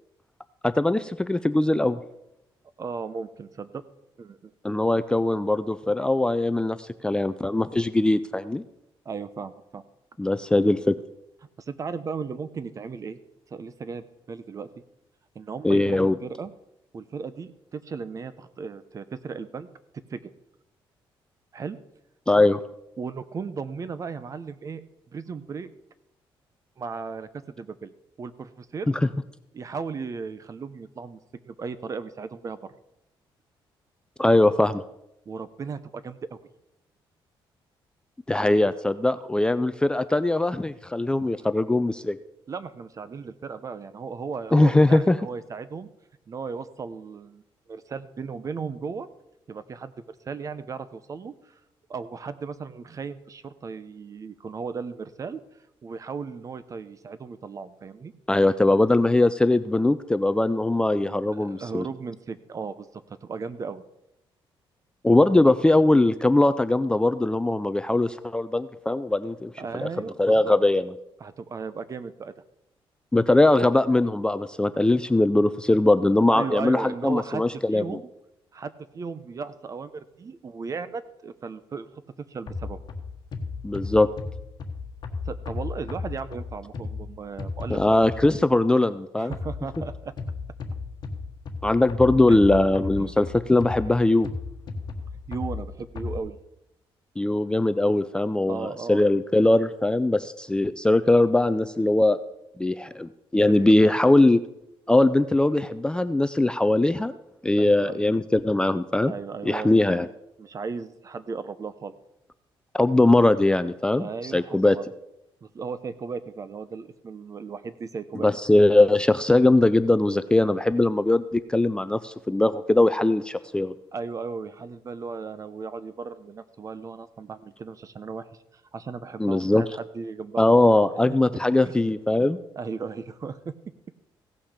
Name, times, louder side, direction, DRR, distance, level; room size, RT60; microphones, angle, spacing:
voice 1, 0.6-2.0 4.6-8.6 10.2-11.0 15.6-16.2 22.3-22.6 34.2-34.8 38.3-42.2 44.5-45.2 58.3-61.9 65.0-69.5 70.2-70.8 73.1-78.0 83.6-84.1 87.7-89.3 91.6-94.3 97.2-102.2 102.6-104.4 104.9-107.1 107.4-109.1 109.4-110.1 112.7-114.8 118.1-123.7 129.2-129.6 130.4-132.4, left 2 dB, 10° left, 12 dB, 0.4 m, -21 dB
voice 2, 2.8-3.8 4.2-4.5 9.1-9.8 11.6-13.2 13.5-14.7 15.3-16.5 16.9-19.7 20.1-20.3 21.5-21.8 23.0-24.8 25.1-25.7 26.8-27.9 28.2-28.9 29.5-32.7 35.3-36.4 42.5-45.9 46.3-47.4 47.7-49.1 49.5-51.6 51.9-55.4 55.8-58.1 61.3-63.8 69.6-70.5 71.2-72.3 76.3-77.4 77.7-78.1 78.5-82.8 85.3-88.0 89.2-90.1 92.3-92.4 93.0-93.1 95.3-96.4 98.5-99.0 103.4-103.9 107.5-108.1 109.1-109.9 110.4-111.9 114.0-114.9 115.4-118.3 123.9-128.3 128.7-130.6 131.3-131.7 132.6-133.5, right 5 dB, 35° right, 14 dB, 0.7 m, -36 dB
sound 1, 82.5-88.5 89.3-96.2, left 4 dB, 55° left, 1.5 m, -35 dB
16.0 x 5.8 x 6.6 m, 0.85 s
cardioid pair, 125°, 9 cm